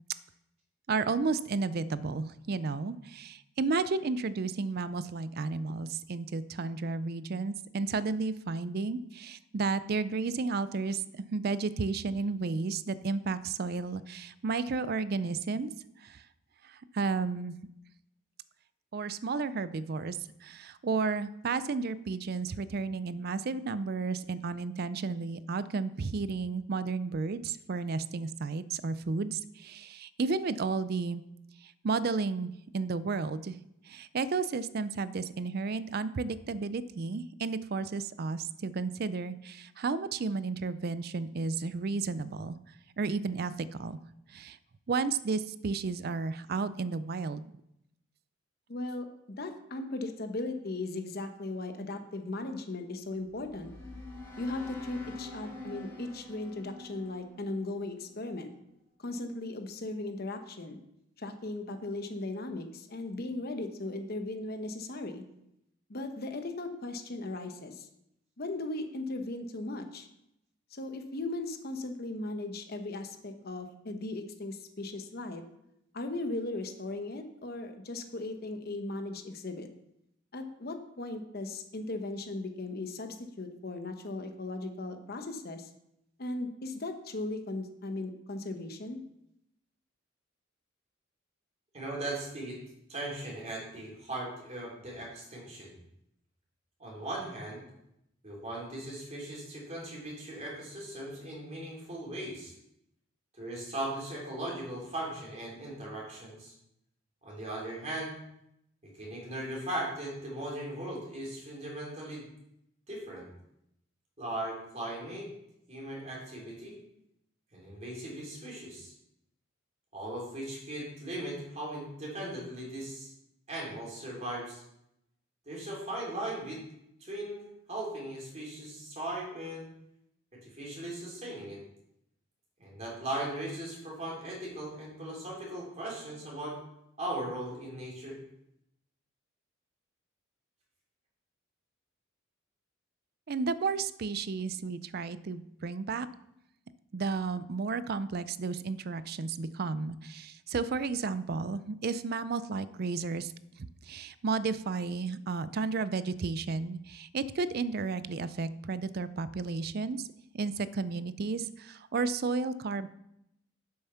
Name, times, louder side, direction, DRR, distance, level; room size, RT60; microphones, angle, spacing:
voice 1, 0.9-15.7 16.0-16.2 16.6-17.6 18.9-31.2 31.6-33.5 33.9-42.6 43.0-44.0 44.3-44.6 44.9-47.5 143.3-146.1 146.9-153.3 153.8-160.1 160.3-162.9, right 4 dB, 50° right, 16 dB, 0.4 m, -32 dB
voice 2, 48.7-49.1 49.4-53.7 54.4-58.5 59.0-60.8 61.2-65.2 65.9-67.9 68.4-70.1 70.7-75.4 75.9-79.7 80.3-85.7 86.2-89.0, left 2 dB, 50° left, 7 dB, 1.0 m, -37 dB
sound 1, 53.1-58.3, left 2 dB, 10° left, 2.0 m, -46 dB
voice 3, 91.7-92.6 92.9-95.7 96.8-97.6 98.2-102.5 103.4-106.5 107.2-108.2 108.8-112.2 112.9-113.3 114.2-115.3 115.7-116.7 117.5-118.9 119.9-123.1 123.5-124.6 125.4-126.6 127.0-129.7 130.3-131.6 132.6-136.5 137.0-138.2, right 1 dB, 35° right, -4 dB, 3.3 m, -38 dB
7.8 x 7.0 x 5.7 m, 0.80 s
head